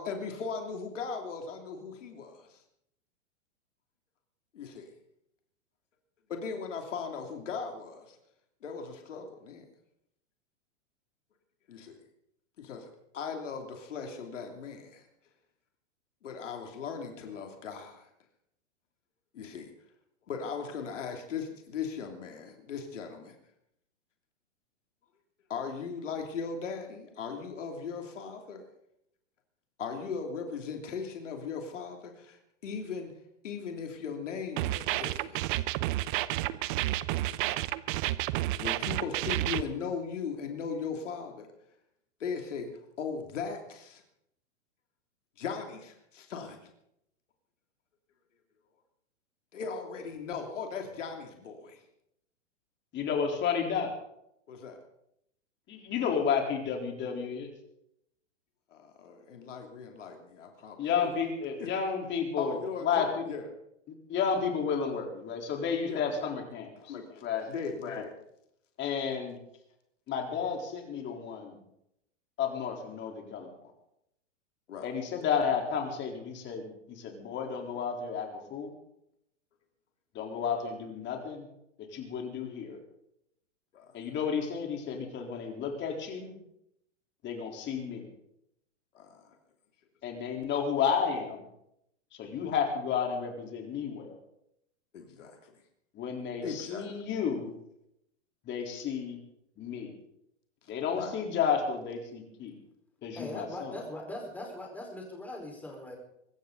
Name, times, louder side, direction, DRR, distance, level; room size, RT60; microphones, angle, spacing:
voice 1, 0.0-2.6 4.5-4.9 6.3-8.2 8.6-9.6 11.7-12.0 12.6-15.0 16.2-18.1 19.3-19.7 20.3-23.4 25.5-28.6 29.8-33.1 33.4-35.7 38.6-41.5 42.2-42.7 43.0-44.0 45.4-46.7 49.5-51.8 54.5-54.8 58.7-61.1 61.6-61.7 62.4-63.5 65.8-66.4 66.8-68.1 74.7-74.9 83.7-83.9 88.9-89.4 92.2-92.5 94.9-95.5 96.4-96.9 100.6-101.1, left 5 dB, 75° left, 3 dB, 3.1 m, -38 dB
sound 1, 34.6-39.6, right 16 dB, 45° right, 0.8 m, -30 dB
voice 2, 52.9-53.9 55.7-57.5 60.8-62.6 62.8-63.2 64.1-66.7 67.2-67.5 68.8-69.4 70.1-71.6 72.4-73.7 74.8-78.7 80.1-81.5 81.9-82.8 83.9-86.4 87.2-88.0 90.0-91.4 92.2-94.1 95.9-97.5 98.5-99.2 99.6-99.9 100.7-102.5 103.0-103.7, left 6 dB, 30° left, 2 dB, 4.0 m, -32 dB
voice 3, 103.1-106.0, left 1 dB, 5° left, 0 dB, 4.8 m, -40 dB
24.0 x 13.0 x 4.1 m, 0.77 s
hypercardioid pair, 120°, 37 cm